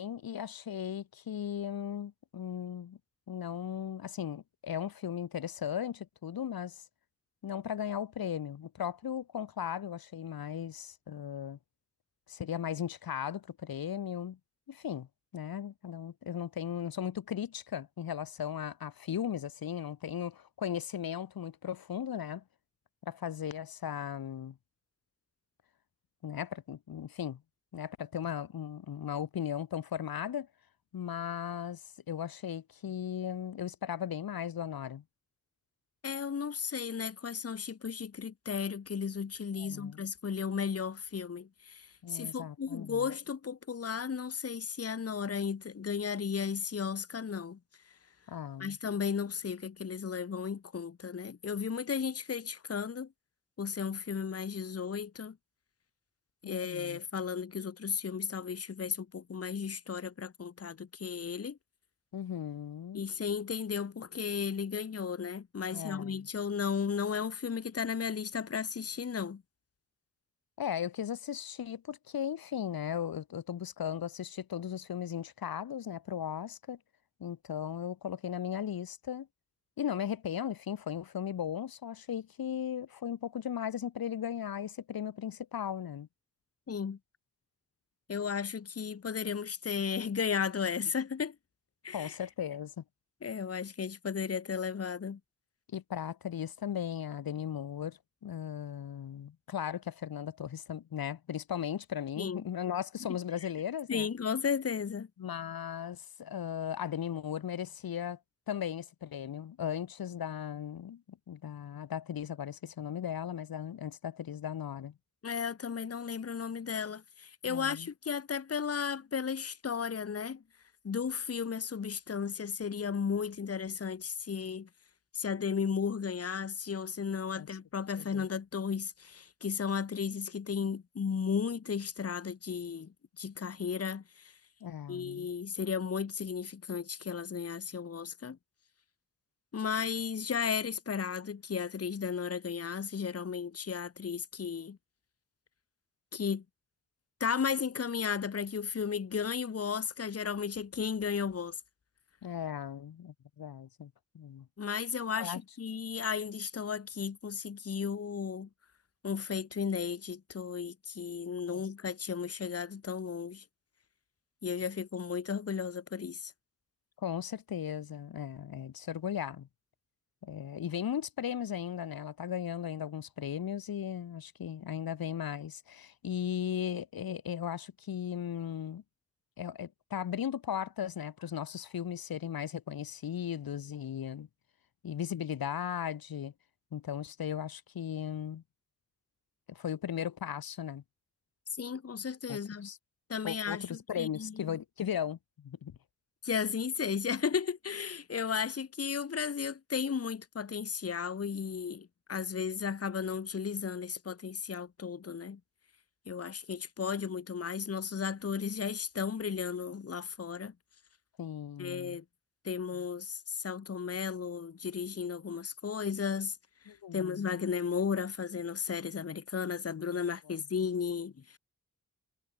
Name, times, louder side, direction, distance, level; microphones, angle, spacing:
voice 1, 0.0-3.0 3.3-6.8 7.4-11.6 12.3-14.4 14.7-15.1 15.3-22.4 23.0-24.6 26.2-27.4 27.7-30.5 30.9-35.0 39.6-40.1 42.0-43.1 48.3-48.8 56.4-57.0 62.1-63.0 65.7-66.3 70.6-76.8 77.2-79.3 79.8-86.1 91.9-92.8 95.7-104.1 105.2-108.2 108.5-114.9 117.4-117.9 127.3-127.5 128.0-128.3 134.6-135.3 152.2-154.5 155.2-155.4 161.5-161.6 167.0-169.5 170.2-178.8 179.4-184.3 184.8-186.3 186.7-188.4 189.5-190.8 192.3-192.8 193.2-195.8 211.2-212.0 216.7-217.4 219.7-220.0, left 9 dB, 85° left, 1.1 m, -37 dB
voice 2, 36.0-47.6 48.6-53.1 53.6-55.4 56.4-61.6 62.9-69.4 86.7-87.0 88.1-91.3 91.8-92.2 93.2-95.2 102.2-102.4 103.4-103.5 103.9-105.1 115.2-120.4 120.8-124.7 125.1-134.3 134.9-138.4 139.5-144.8 146.1-146.4 147.2-151.6 154.6-158.5 159.0-163.4 164.4-166.3 191.5-192.7 193.1-194.6 196.2-205.4 206.1-210.5 211.6-212.0 212.4-216.4 216.6-221.4, left 6 dB, 45° left, 1.1 m, -34 dB
wide cardioid pair, 105°, 35 cm